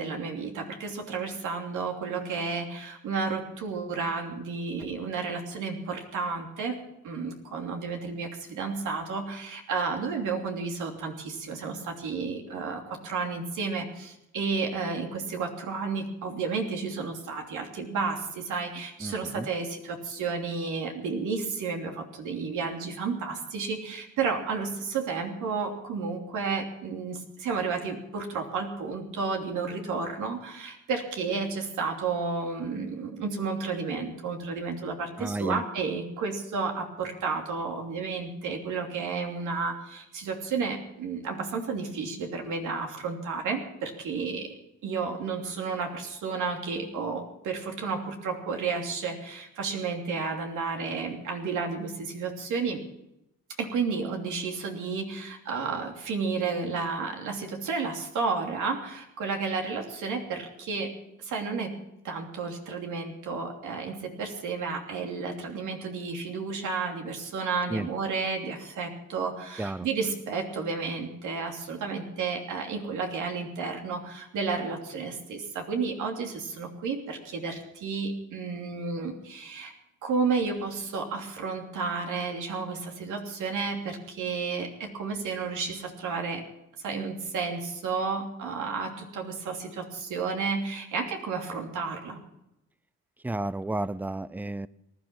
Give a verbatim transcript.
Della mia vita, perché sto attraversando quello che è una rottura di una relazione importante, mhmm, con ovviamente il mio ex fidanzato, uhm, dove abbiamo condiviso tantissimo. Siamo stati, uhm, quattro anni insieme e, uhm, in questi quattro anni ovviamente ci sono stati alti e bassi, sai, ci sono Mh-mh. state situazioni bellissime, abbiamo fatto dei viaggi fantastici, però allo stesso tempo comunque, mhmm, s siamo arrivati purtroppo al punto di non ritorno perché c'è stato, mhmm, insomma un tradimento, un tradimento da parte Ahia. sua e questo ha portato ovviamente quello che è una situazione, mhmm, abbastanza difficile per me da affrontare, perché io non sono una persona che o per fortuna o purtroppo riesce facilmente ad andare al di là di queste situazioni e quindi ho deciso di, uhm, finire la la situazione, la storia, quella che è la relazione perché, sai, non è tanto il tradimento, ehm, in sé per sé, ma è il tradimento di fiducia, di persona, di Sì. amore, di affetto, Chiaro. di rispetto ovviamente, assolutamente, ehm, in quella che è all'interno della relazione stessa. Quindi oggi se sono qui per chiederti, mhmm, come io posso affrontare, diciamo, questa situazione perché è come se io non riuscissi a trovare, sai, un senso, uhm, a tutta questa situazione e anche a come affrontarla. Chiaro, guarda, ehm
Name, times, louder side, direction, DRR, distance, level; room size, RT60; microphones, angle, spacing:
voice 1, 0.0-6.8 7.0-44.6 44.8-52.8 53.6-60.9 61.2-61.8 62.0-79.7 80.0-86.4 86.8-92.2, right 4 dB, 80° right, 2 dB, 3.0 m, -32 dB
voice 2, 19.0-19.4 35.2-35.6 67.7-67.9 69.6-69.9 93.2-94.7, right 2 dB, 5° right, 19 dB, 0.5 m, -32 dB
19.0 x 12.0 x 6.0 m, 0.85 s
cardioid pair, 90°, 30 cm